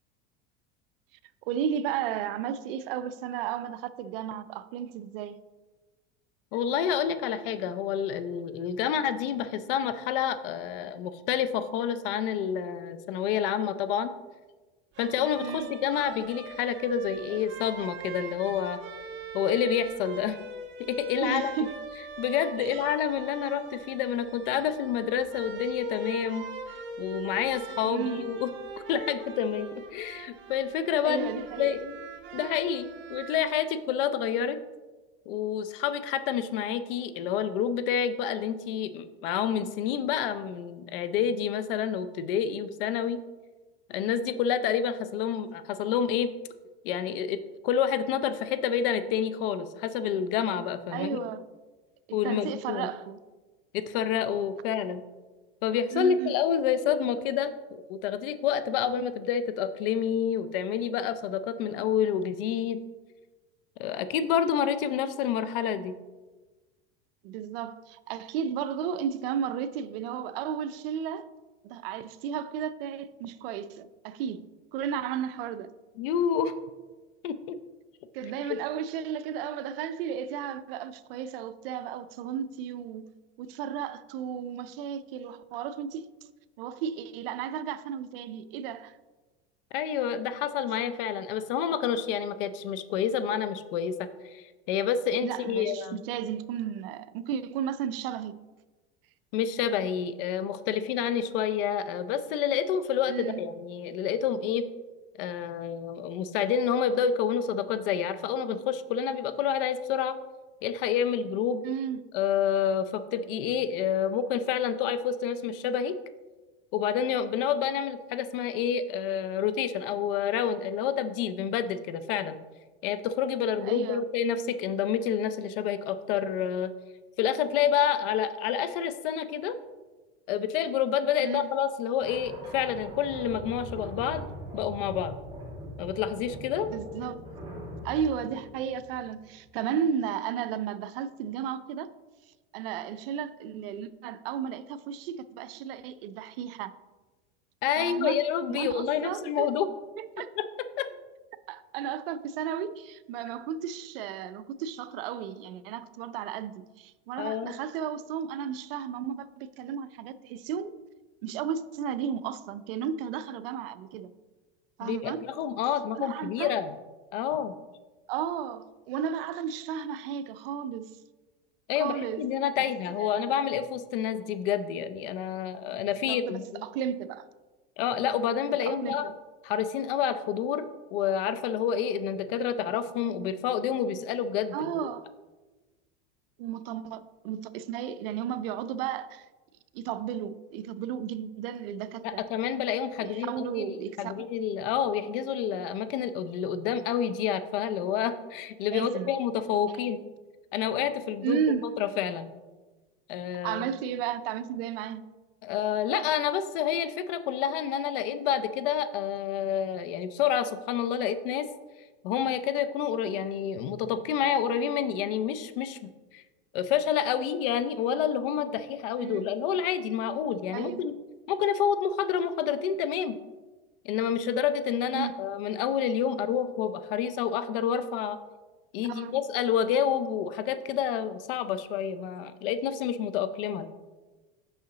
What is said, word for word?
قولي لي بقى، عملتي ايه في اول سنة اول ما دخلت الجامعة؟ اتأقلمتي ازاي؟ والله هقول لك على حاجة. هو ال- ال- الجامعة دي بحسها مرحلة آه، مختلفة خالص عن الثانوية العامة طبعا. فانت اول ما بتخشي الجامعة بيجيلك حالة كده زي ايه، صدمة كده، اللي هو هو ايه اللي بيحصل ده؟ ايه العالم؟ بجد ايه العالم اللي انا رحت فيه ده؟ ما انا كنت قاعدة في المدرسة والدنيا تمام ومعايا اصحابي امم. وكل حاجة تمام. فالفكرة بقى ايوه، انك دي حقيقة. بتلاقي ده حقيقي، بتلاقي حياتك كلها اتغيرت، وصحابك حتى مش معاكي، اللي هو الجروب بتاعك بقى اللي انتي معاهم من سنين بقى، من اعدادي مثلا وابتدائي وثانوي. الناس دي كلها تقريبا حصل لهم حصل لهم ايه، يعني ات- كل واحد اتنطر في حتة بعيدة عن التاني خالص حسب الجامعة بقى، فاهماني؟ ايوه، التنسيق والمجموع فرقكم. اتفرقوا فعلا. فبيحصل لك في امم. الأول زي صدمة كده، وتاخدي لك وقت بقى قبل ما تبدأي تتأقلمي وتعملي بقى صداقات من أول وجديد. أكيد برضو مريتي بنفس المرحلة دي. بالظبط. اكيد برضو انت كمان مريتي بان هو اول شلة ده عرفتيها وكده بتاعت مش كويسة، اكيد كلنا عملنا الحوار ده. يوه. كانت دايما اول شله كده، اول ما دخلتي لقيتيها بقى مش كويسه وبتاع بقى، واتصدمتي و... واتفرقتوا ومشاكل وحوارات، وانتي هو في ايه؟ لا انا عايزه ارجع ثانوي تاني، ايه ده؟ ايوه ده حصل معايا فعلا، بس هما ما كانوش، يعني ما كانتش مش كويسه بمعنى مش كويسه، هي بس انتي لا مش مش لازم تكون. ممكن يكون مثلا شبهي. مش شبهي، آه، مختلفين عني شويه، آه، بس اللي لقيتهم في الوقت ده، امم. يعني اللي لقيتهم ايه، آه، مستعدين ان هما يبداوا يكونوا صداقات. زي عارفه اول ما بنخش كلنا بيبقى كل واحد عايز بسرعه يلحق يعمل جروب. امم. آه، فبتبقي ايه، آه، ممكن فعلا تقعي في وسط ناس مش شبهك. وبعدين يق- بنقعد بقى نعمل حاجه اسمها ايه، روتيشن او راوند، اللي هو تبديل، بنبدل كده فعلا. يعني بتخرجي بلا الجروب ده ايوه. وتلاقي نفسك انضميتي للناس اللي شبهك اكتر. آه، في الاخر تلاقي بقى على على اخر السنه كده، آه، بتلاقي الجروبات بدات بقى امم. خلاص، اللي هو ايه، فعلا كل مجموعه شبه بعض بقوا مع بعض. ما بتلاحظيش كده؟ بالظبط. ايوه دي حقيقه فعلا. كمان انا لما دخلت الجامعه وكده، انا الشله اللي انا اول ما لقيتها في وشي كانت بقى الشله ايه، الدحيحه. ايوه فاهمه. يا ربي، وانا والله نفس اصلا الموضوع. انا اصلا في ثانوي ما, ما كنتش ما كنتش شاطره قوي، يعني انا كنت برضه على قدي. وانا بقى اه. دخلت بقى وسطهم، انا مش فاهمه هم بقى بيتكلموا عن حاجات تحسيهم مش اول سنه ليهم اصلا، كانهم كانوا دخلوا جامعه قبل كده. بيبقى فاهمه. دماغهم اه وانا دماغهم كبيره. قاعده. اه. اه وانا بقى قاعده مش فاهمه حاجه خالص. ايوه بحس خالص. ان انا بس تايهه، هو انا بعمل ايه في وسط الناس دي بجد؟ يعني انا انا بالظبط، بس فين؟ اتأقلمت بقى. اه لا، وبعدين بلاقيهم اتأقلمت بقى بقى. حريصين قوي على الحضور، وعارفه اللي هو ايه، ان الدكاتره تعرفهم وبيرفعوا ايديهم وبيسالوا بجد. اه. ومطم... مط... اسمها ايه يعني، هما بيقعدوا بقى يطبلوا يطبلوا جدا لا للدكاترة. كمان بلاقيهم حاجزين يحاولوا قوي، يكسبوا. حاجزين ال- اه ويحجزوا الاماكن ال- اللي قدام قوي دي، عارفاها اللي هو اللي بيقعدوا فيها لازم. المتفوقين. انا وقعت في الجروب ده فتره امم. فعلا. آه، عملتي ايه بقى؟ انت عملتي ازاي معايا؟ أه لا، انا بس هي الفكره كلها ان انا لقيت بعد كده، أه يعني بسرعه سبحان الله لقيت ناس هم يكادوا يكونوا قري- يعني متطابقين معايا قريبين مني، يعني مش مش فشله قوي يعني، ولا اللي هم الدحيحه قوي دول، لا، اللي هو امم. العادي المعقول، يعني ممكن ايوه. ممكن افوت محاضره محاضرتين تمام. انما مش لدرجه ان انا امم. آه، من اول اليوم اروح وابقى حريصه واحضر وارفع ايدي اه. واسال واجاوب وحاجات كده صعبه شويه، ما لقيت نفسي مش متاقلمه.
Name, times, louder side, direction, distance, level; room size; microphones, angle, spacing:
voice 1, 1.4-5.4 15.4-15.7 17.3-17.4 21.2-21.7 22.6-22.8 27.8-28.3 31.0-31.8 50.9-51.4 52.1-53.2 55.9-56.3 67.2-71.3 71.6-74.5 74.7-75.7 78.1-83.1 83.4-86.1 86.6-88.9 95.2-98.3 103.1-103.4 111.6-112.1 123.6-124.0 131.2-131.5 136.7-137.2 137.8-141.9 142.5-146.7 147.8-148.2 148.5-149.5 150.0-150.3 151.5-160.8 161.2-164.1 164.8-165.2 165.9-166.5 168.1-170.9 171.8-172.3 173.0-173.1 175.9-177.3 178.6-179.1 184.5-185.1 186.4-189.2 189.7-192.2 193.0-194.3 198.7-199.1 201.2-201.7 203.4-205.0 219.0-219.3 220.5-220.8 224.9-225.1 228.9-229.1, right 8 dB, 70° right, 0.5 m, -34 dB
voice 2, 6.5-14.1 15.0-18.8 19.3-20.4 20.8-21.5 22.2-26.5 27.0-28.5 28.9-31.3 31.6-32.0 32.3-34.6 35.3-43.2 43.9-46.3 46.8-47.4 47.6-51.3 52.1-52.9 53.7-55.0 55.6-62.8 63.8-65.9 76.0-76.5 77.2-77.6 89.7-96.0 99.3-104.6 105.2-110.2 110.6-111.6 112.1-115.9 116.7-122.4 122.8-126.7 127.2-129.6 130.3-134.2 134.5-135.1 135.8-136.7 147.6-149.7 150.4-150.5 150.8-150.9 157.2-157.5 164.8-166.7 167.1-167.5 171.7-176.6 177.8-179.1 179.4-184.9 192.0-200.0 200.5-201.4 201.8-202.3 203.1-203.7 205.4-211.5 212.0-216.2 216.5-220.9 221.3-223.2 223.8-228.2 228.7-233.7, left 8 dB, 70° left, 0.6 m, -28 dB
sound 1, 15.0-33.5, right 2 dB, 40° right, 1.0 m, -41 dB
sound 2, 132.0-139.4, equal, 15° right, 1.9 m, -42 dB
5.6 x 5.6 x 3.8 m
supercardioid pair, 115°, 29 cm